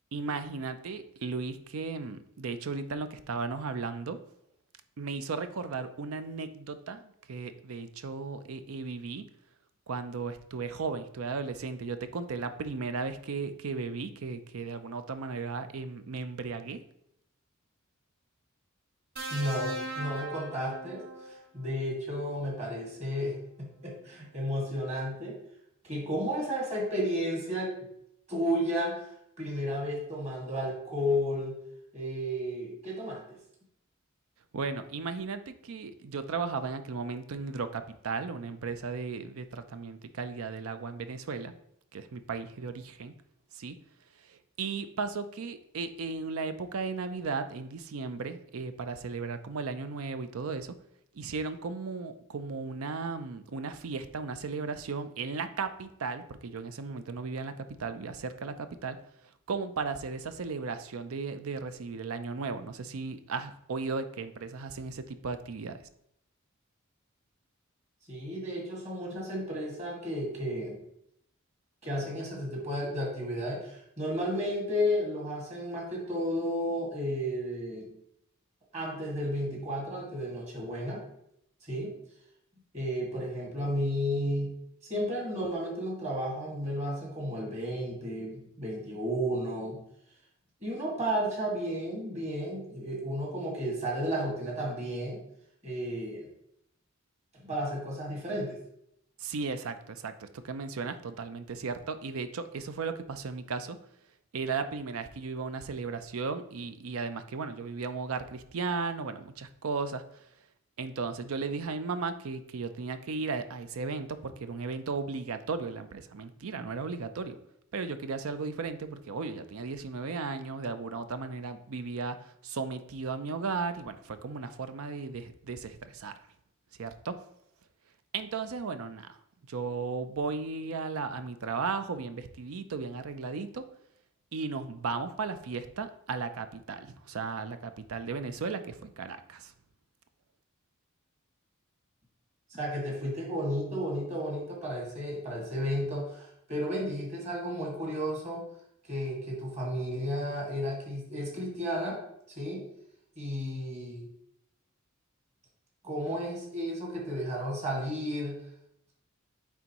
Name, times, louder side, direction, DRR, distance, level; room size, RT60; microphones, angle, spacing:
voice 1, 0.1-4.2 5.0-9.3 9.9-16.8 34.5-41.5 41.9-43.1 43.5-43.8 44.3-50.7 51.1-59.0 59.5-65.8 99.2-103.8 104.3-110.2 110.8-117.4 117.7-126.2 126.8-127.2 128.1-129.2 129.5-133.6 134.3-139.5, right 4 dB, 85° right, 11 dB, 0.5 m, -35 dB
sound 1, 19.2-21.4 22.7-22.9, right 2 dB, 50° right, 0.9 m, -37 dB
voice 2, 19.3-25.4 25.8-27.7 28.3-29.1 29.4-31.6 31.9-33.4 68.1-70.8 71.8-77.9 78.7-81.1 81.6-82.0 82.7-84.5 84.8-89.8 90.6-95.2 95.6-96.3 97.4-98.6 142.5-148.4 148.9-152.0 152.4-152.6 153.2-154.1 155.8-158.4, equal, 35° right, -2 dB, 1.8 m, -33 dB
9.1 x 3.5 x 2.9 m, 0.75 s
head